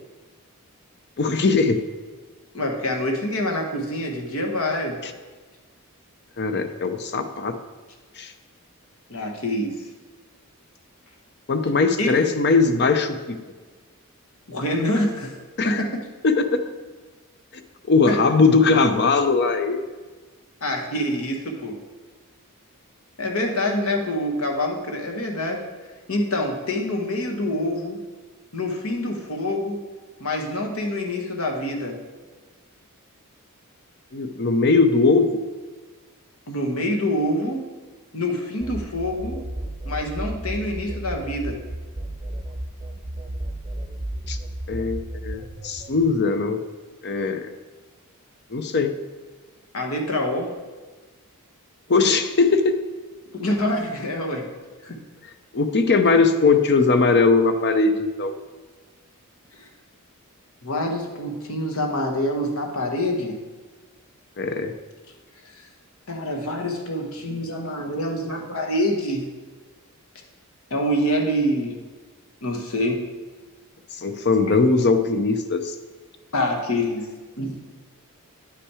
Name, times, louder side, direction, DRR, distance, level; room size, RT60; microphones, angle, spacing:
voice 1, 1.2-1.8 6.4-7.5 8.2-8.3 11.5-13.4 15.6-15.8 16.2-16.4 17.9-19.8 34.1-35.4 44.3-44.4 44.7-46.6 47.0-47.5 48.5-48.9 51.9-52.8 55.5-58.3 64.4-64.7 74.0-75.7, left 4 dB, 50° left, 8 dB, 0.7 m, -20 dB
voice 2, 2.5-5.0 9.1-9.9 12.0-12.1 14.5-15.4 15.6-16.1 18.1-18.2 20.6-21.8 23.2-25.6 26.1-28.0 28.5-29.8 30.2-32.0 36.5-37.6 38.1-39.4 39.8-41.6 49.7-50.5 53.3-54.5 54.8-55.0 59.6-59.7 60.6-63.4 65.4-65.7 66.1-69.2 70.7-71.8 72.4-73.0 76.3-77.1 77.4-77.6, left 1 dB, 70° left, 2 dB, 1.3 m, -26 dB
sound 1, 38.6-46.2, right 1 dB, 20° right, 0.7 m, -33 dB
9.6 x 5.9 x 4.9 m, 1.3 s
head